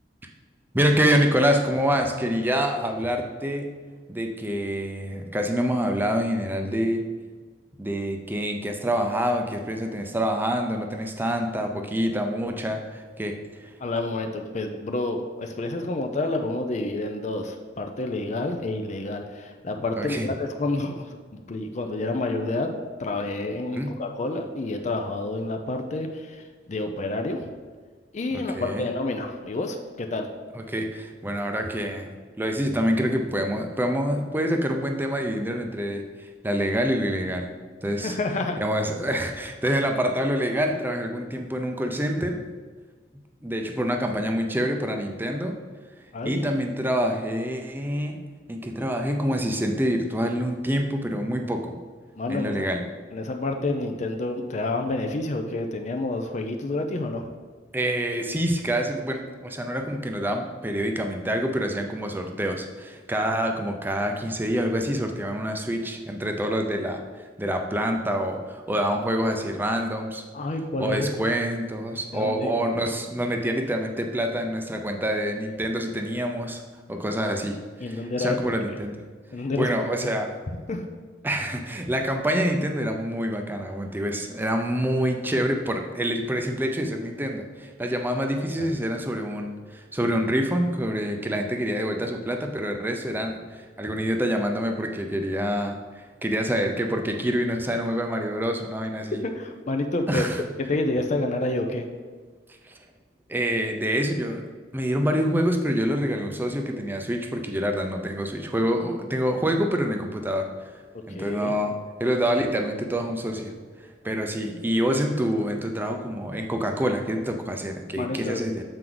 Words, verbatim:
Bien, querido Nicolás, ¿cómo vas? Quería hablarte de que casi no hemos hablado en general de, de qué, en qué has trabajado, en qué empresa tenés trabajando, no tenés tanta, poquita, mucha, qué. A la momento, pues, bro, experiencias como tal la podemos dividir en dos, parte legal e ilegal. La parte legal es Ok. cuando cumplí, cuando ya era mayor de edad, trabajé en ¿Mm? Coca-Cola y he trabajado en la parte de operario y en Ok, la parte de nómina. ¿Y vos? ¿Qué tal? ok. Bueno, ahora que lo dices, yo también creo que podemos, podemos, puede sacar un buen tema dividirlo entre la legal y lo ilegal. Entonces, digamos, desde el apartado de lo legal, trabajé algún tiempo en un call center. De hecho, por una campaña muy chévere para Nintendo. Ah, Y sí. también trabajé, ¿en qué trabajé? Como asistente virtual un tiempo, pero muy poco, Mano, en en lo esa, legal. en esa parte de Nintendo te daban beneficios, que teníamos jueguitos gratis o no. Eh, sí, sí, cada vez, bueno, o sea, no era como que nos daban periódicamente algo, pero hacían como sorteos. Cada, como cada quince días, algo así, sorteaban una Switch entre todos los de la, de la planta, o, o daban juegos así randoms, Ay, ¿cuál o era? descuentos, o, ¿Cuál o era? nos, nos metían literalmente plata en nuestra cuenta de Nintendo si teníamos, o cosas así. ¿Y en dónde O sea, era como la eso? Nintendo. ¿En dónde era Bueno, o eso? sea, la campaña de Nintendo era muy bacana, como te digo, es- era muy chévere por el, por el simple hecho de ser Nintendo. Las llamadas más difíciles eran sobre un, sobre un refund, sobre que la gente quería de vuelta su plata, pero el resto eran algún idiota llamándome porque quería, quería saber que por qué Kirby no está en un juego de Mario Bros. Una vaina así. Manito, pero ¿qué te llegaste a ganar ahí o qué? Eh, de eso yo me dieron varios juegos, pero yo los regalé a un socio que tenía Switch porque yo la verdad no tengo Switch. Juego, tengo juego, pero en el computador. Ok. Entonces no, yo los daba literalmente todos a un socio. Pero sí, y vos en tu, en tu trabajo como en Coca-Cola, ¿qué te tocó hacer? ¿Qué, qué se Manito, hace allá?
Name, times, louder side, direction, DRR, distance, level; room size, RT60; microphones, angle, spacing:
voice 1, 0.7-3.7 4.1-7.1 7.8-13.7 20.0-20.3 23.7-24.0 28.3-28.9 30.5-32.1 32.4-37.5 37.8-38.2 38.6-42.4 43.4-45.6 46.2-48.2 48.5-51.8 52.3-52.8 57.7-67.0 67.4-70.2 70.8-76.6 76.9-79.0 79.4-80.3 81.2-99.2 100.1-100.4 102.6-102.8 103.3-104.5 104.7-110.5 111.1-113.5 113.8-118.6, equal, 10° right, 4 dB, 0.6 m, -26 dB
voice 2, 13.8-27.5 28.1-30.3 38.0-38.6 46.1-46.6 52.2-52.6 53.1-57.3 70.3-71.3 72.1-72.5 77.8-78.8 79.3-80.1 80.7-80.8 99.2-100.3 100.6-101.9 110.9-111.5 118.0-118.5, left 2 dB, 40° left, 5 dB, 0.5 m, -29 dB
7.7 x 4.5 x 3.9 m, 1.5 s
head